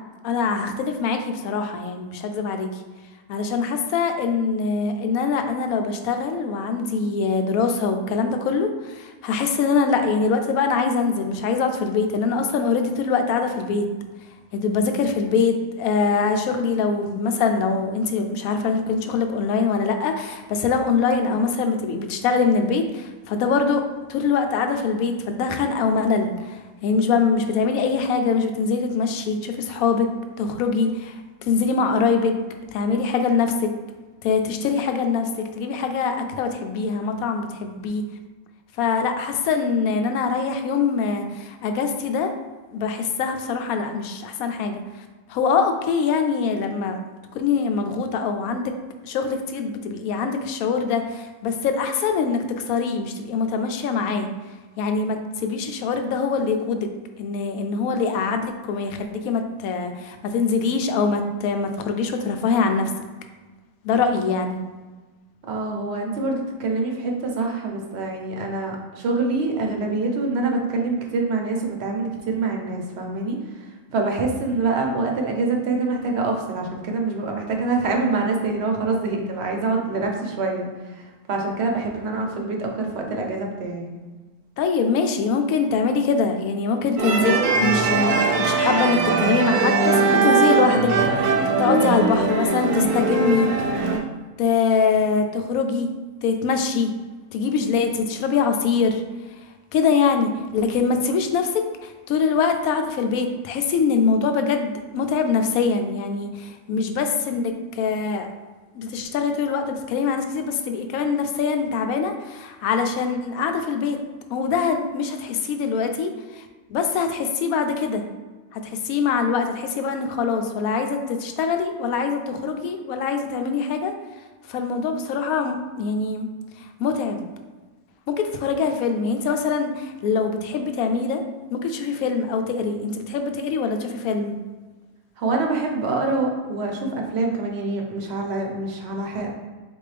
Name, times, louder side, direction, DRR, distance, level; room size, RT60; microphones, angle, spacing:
voice 1, 0.2-2.8 3.3-13.9 14.5-23.8 24.1-30.1 30.4-32.4 32.7-33.7 34.2-38.0 38.8-42.3 42.7-47.0 47.3-48.7 49.0-54.3 54.8-56.9 57.2-62.9 63.8-64.6 84.6-93.5 93.8-94.0 94.4-95.9 96.2-96.9 97.3-99.0 99.7-108.3 108.8-114.0 114.3-118.0 118.5-123.9 124.5-126.3 126.6-127.2 128.1-131.2 131.5-134.3, left 5 dB, 75° left, 6 dB, 1.0 m, -23 dB
voice 2, 65.5-73.4 73.9-81.0 81.3-83.9 135.2-139.3, right 3 dB, 55° right, 1 dB, 0.9 m, -25 dB
sound 1, 87.0-94.0, right 4 dB, 90° right, 1.2 m, -20 dB
4.5 x 3.5 x 3.3 m, 1.3 s
omnidirectional pair, 1.6 m